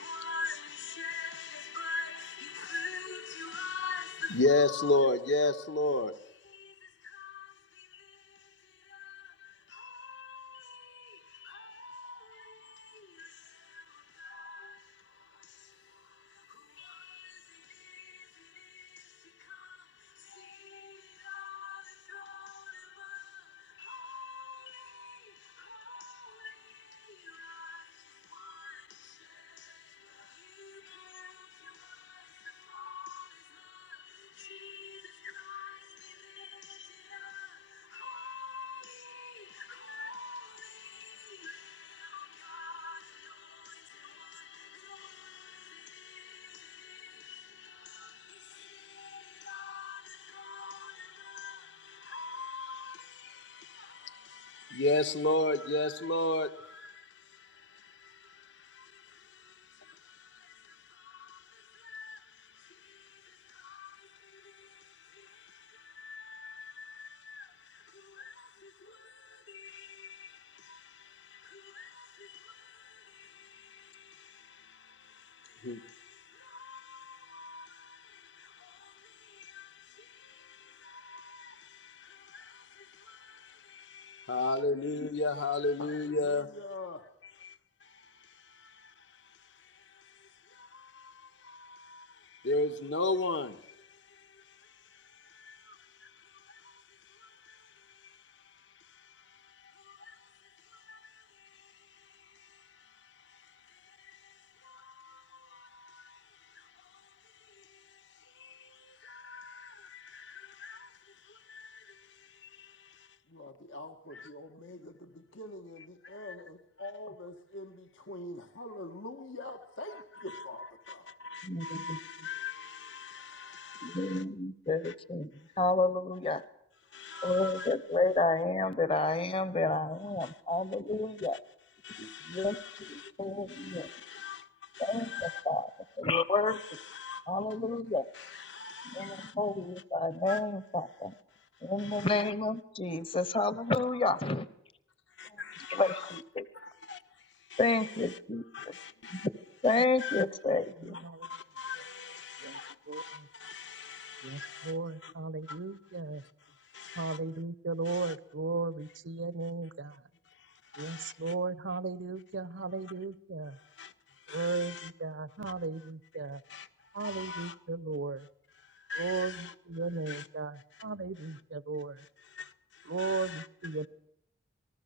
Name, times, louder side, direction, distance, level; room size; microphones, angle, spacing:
voice 1, 0.0-6.1 6.5-6.7 7.1-7.5 8.9-13.3 13.7-13.8 14.2-14.8 16.8-17.4 17.9-18.1 18.7-19.0 19.6-19.7 20.3-21.0 21.2-23.2 23.8-25.3 25.6-26.5 26.9-27.0 27.2-27.9 28.3-29.1 29.5-29.8 30.6-32.3 32.7-33.3 33.7-34.0 34.4-37.6 37.9-57.0 58.8-58.9 61.2-61.4 61.8-62.2 63.6-64.0 66.0-67.5 68.2-69.1 69.5-70.3 70.7-70.8 71.3-72.6 72.8-72.9 73.2-73.3 75.6-75.9 76.4-78.9 79.4-79.7 80.8-82.6 83.1-86.5 87.4-87.5 90.6-91.1 91.4-92.1 92.4-93.6 95.5-95.6 100.9-101.0 104.6-105.2 105.5-106.2 108.4-110.9 111.5-111.8 114.1-114.2 116.2-116.4 120.3-124.2 124.8-124.9 126.9-127.8 130.2-130.3 131.8-133.1 133.5-134.5 134.7-135.4 136.5-137.2 138.1-139.3 140.3-140.4 141.8-142.2 145.2-146.2 146.5-147.0 147.5-148.1 148.5-149.3 149.7-150.2 151.2-154.7 155.0-155.1 155.5-155.6 156.7-157.2 157.8-158.2 160.7-161.3 163.8-163.9 164.3-164.9 166.5-166.7 167.0-167.5 168.9-169.5 170.1-170.3 172.4-172.5 173.0-173.5, left 3 dB, 75° left, 1.5 m, -38 dB
voice 2, 84.7-85.1 85.8-87.0 113.3-121.1, left 2 dB, 90° left, 1.7 m, -45 dB
voice 3, 121.4-122.0 123.8-125.3 125.6-126.4 127.2-131.4 132.0-133.9 134.8-135.7 136.0-136.6 137.3-138.0 138.8-141.1 141.6-144.5 145.3-145.4 145.7-146.5 147.6-148.7 149.1-149.2 149.6-151.0, left 3 dB, 30° left, 0.8 m, -30 dB
voice 4, 150.8-151.3 152.4-152.6 152.9-153.0 154.2-156.2 157.0-160.0 160.8-163.6 164.3-166.4 166.9-168.3 169.0-172.0 172.8-173.9, right 3 dB, 80° right, 0.9 m, -36 dB
27.5 x 20.0 x 6.8 m
head